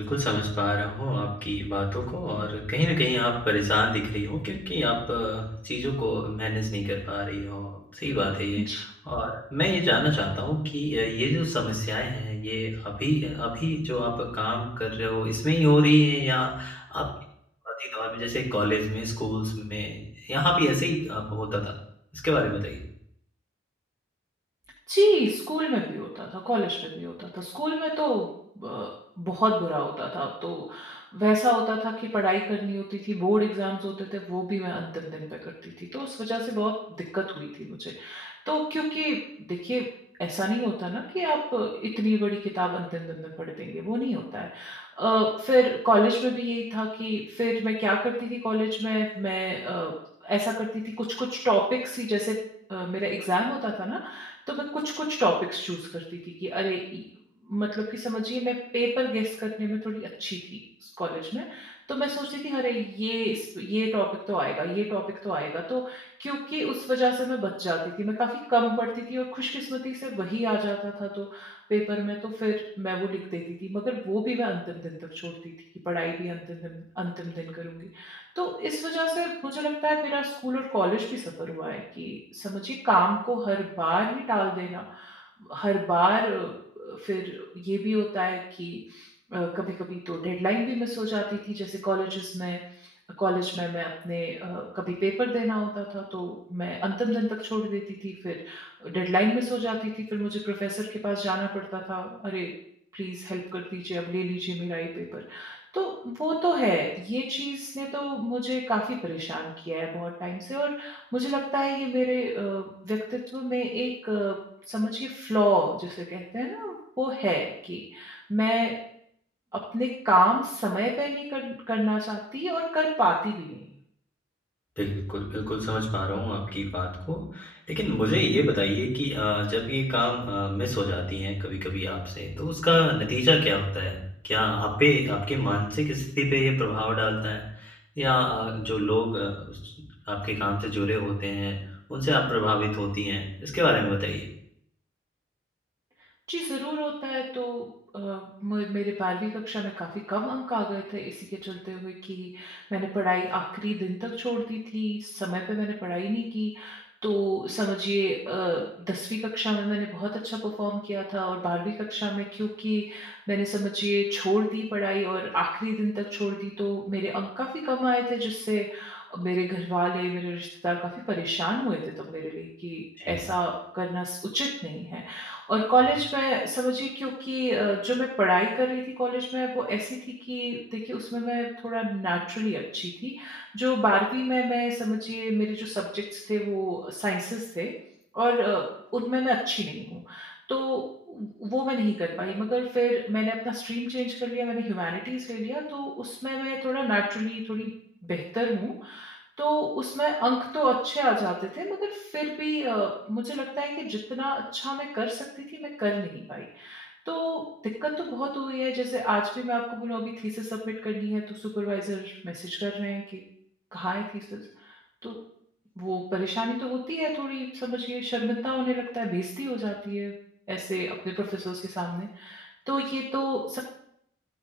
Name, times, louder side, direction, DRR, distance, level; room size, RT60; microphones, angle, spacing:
voice 1, 0.0-17.0 17.6-21.7 22.2-22.8 124.8-139.7 140.1-141.6 141.9-144.2 173.0-173.2, left 1 dB, 10° left, -5 dB, 4.9 m, -26 dB
voice 2, 24.9-28.3 28.6-28.9 29.2-36.7 37.1-39.2 39.5-39.9 40.2-49.9 50.2-52.4 52.7-57.0 57.5-75.5 75.9-92.9 93.2-102.5 102.9-114.4 114.7-118.7 119.5-123.7 146.3-147.7 147.9-187.7 188.1-197.7 198.0-213.2 213.7-215.2 215.8-220.1 220.5-223.6, equal, 20° right, -3 dB, 1.7 m, -29 dB
15.5 x 9.1 x 4.0 m, 0.67 s
head